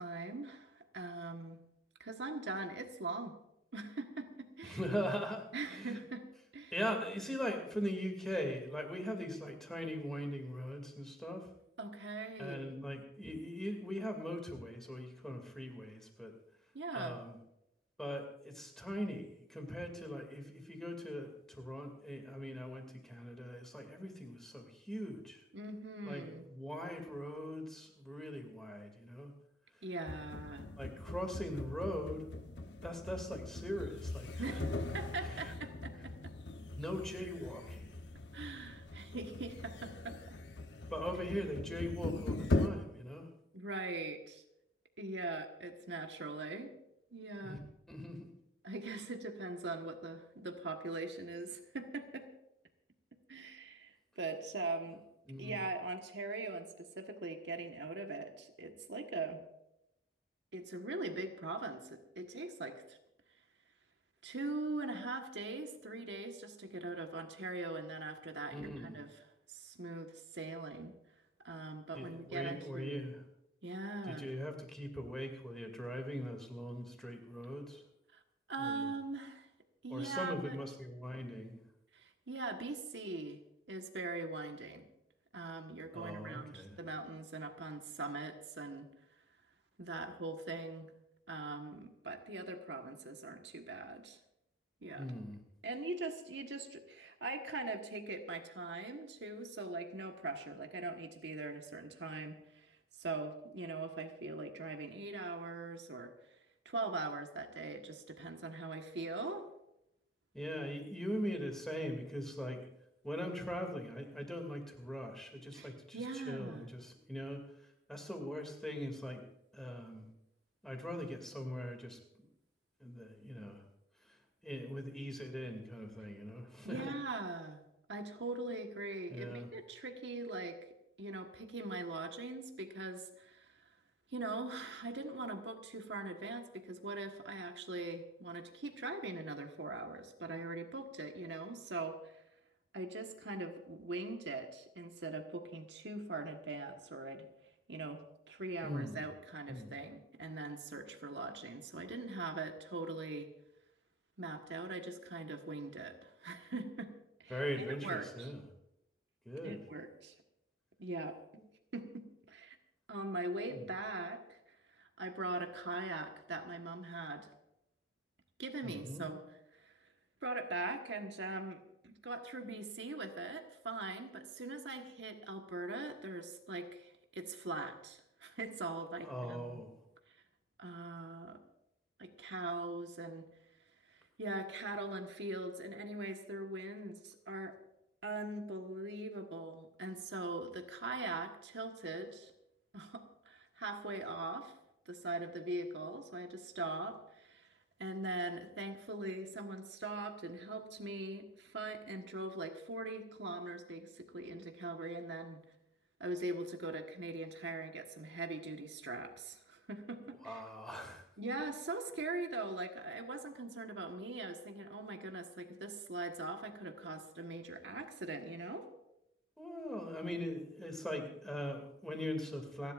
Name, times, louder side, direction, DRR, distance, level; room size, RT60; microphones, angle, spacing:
voice 1, 0.0-1.6 2.0-3.4 3.7-4.8 5.5-6.3 6.5-6.7 11.8-12.7 16.7-17.2 25.5-26.5 29.8-30.7 34.4-34.6 34.9-36.3 38.3-40.4 43.5-44.4 45.0-46.7 47.1-47.6 48.6-52.3 53.3-55.0 55.4-59.4 60.5-63.0 64.2-69.2 69.5-71.0 71.4-73.0 73.6-74.3 78.1-78.2 78.5-79.5 79.8-80.6 81.9-83.4 83.7-84.9 85.3-88.9 89.8-90.9 91.3-94.2 94.8-95.0 95.6-102.7 103.0-106.1 106.6-109.4 115.5-116.7 126.6-127.6 127.9-130.6 131.0-133.5 134.1-142.2 142.7-147.3 147.7-153.3 154.2-156.9 157.2-158.3 159.4-160.1 160.8-161.4 161.7-162.6 162.9-167.3 168.4-169.2 169.6-169.7 170.2-179.6 180.6-181.4 182.0-183.3 183.9-187.6 188.0-192.3 192.7-194.5 194.8-197.5 197.8-205.4 206.0-210.4 211.2-218.7, right 2 dB, 80° right, 4 dB, 1.4 m, -42 dB
voice 2, 4.6-6.0 6.7-11.5 12.4-16.3 16.9-17.4 18.0-25.4 26.1-29.3 30.8-32.3 32.8-34.6 35.2-35.5 36.8-37.9 40.9-43.3 47.4-47.6 47.9-48.3 55.3-55.6 68.5-69.0 71.9-73.2 74.0-77.8 78.6-78.9 79.9-81.6 85.9-86.8 95.0-95.4 110.3-112.7 113.0-117.4 117.9-119.3 119.5-120.1 120.6-122.0 122.8-123.6 124.1-124.2 124.4-126.9 129.1-129.5 148.6-149.0 149.5-149.7 157.3-158.4 159.2-159.6 163.5-163.7 168.6-169.1 179.0-179.7 210.2-211.0 219.4-222.7, equal, 5° left, 2 dB, 2.5 m, -41 dB
sound 1, 30.1-42.7, left 2 dB, 80° left, 1.0 m, -40 dB
29.0 x 11.5 x 2.5 m, 0.81 s
head